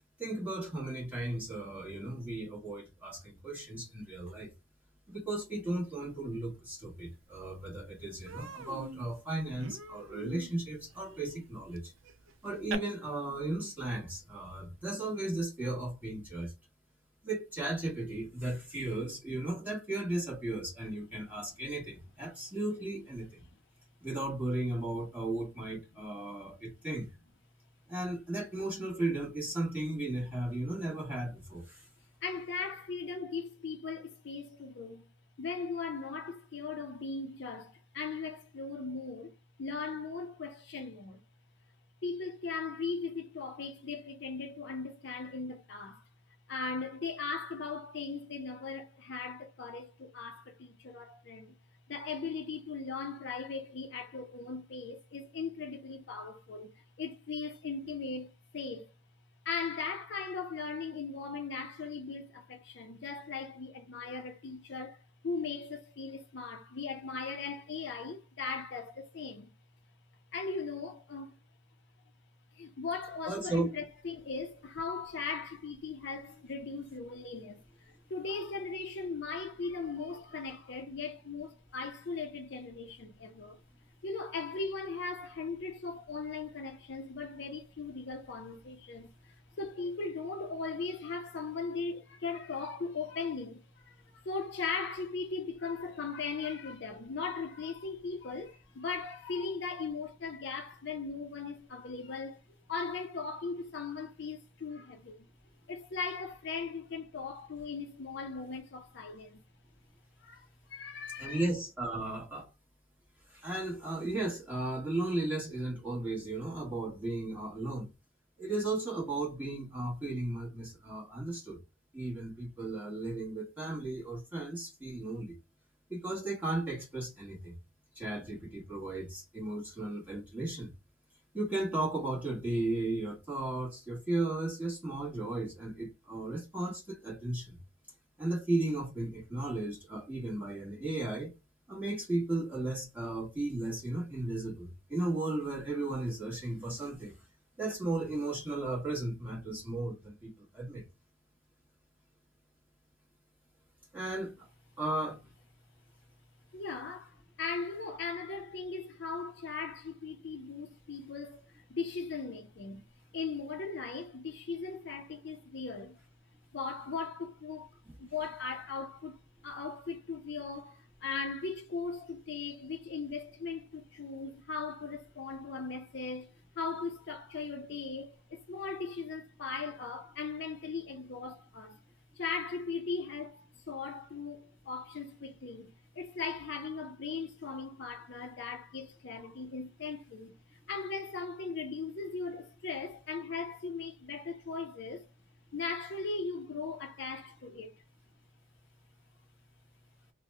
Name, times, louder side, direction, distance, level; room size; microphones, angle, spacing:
voice 1, 0.2-4.5 5.1-11.9 12.4-16.5 17.2-23.4 24.0-27.1 27.9-31.9 73.3-73.7 111.2-112.5 113.3-117.9 118.4-121.6 121.9-125.4 125.9-127.5 127.9-130.7 131.3-137.6 138.2-141.3 141.7-147.1 147.6-150.8 153.9-154.3 154.8-155.2, right 2 dB, 10° right, 1.1 m, -35 dB
Human voice, 7.3-7.4 7.7-7.9 8.3-12.8, right 4 dB, 70° right, 0.5 m, -44 dB
voice 2, 32.2-35.1 35.4-39.3 39.6-41.2 42.0-46.0 46.5-51.6 51.9-58.9 59.5-69.5 70.3-71.4 72.6-83.6 84.0-102.4 102.7-105.3 105.7-109.4 110.2-111.5 156.5-162.8 163.1-166.0 166.5-167.7 168.0-169.2 169.4-181.8 182.2-190.3 190.7-195.1 195.5-197.7, left 4 dB, 55° left, 0.5 m, -38 dB
2.8 x 2.1 x 3.2 m
head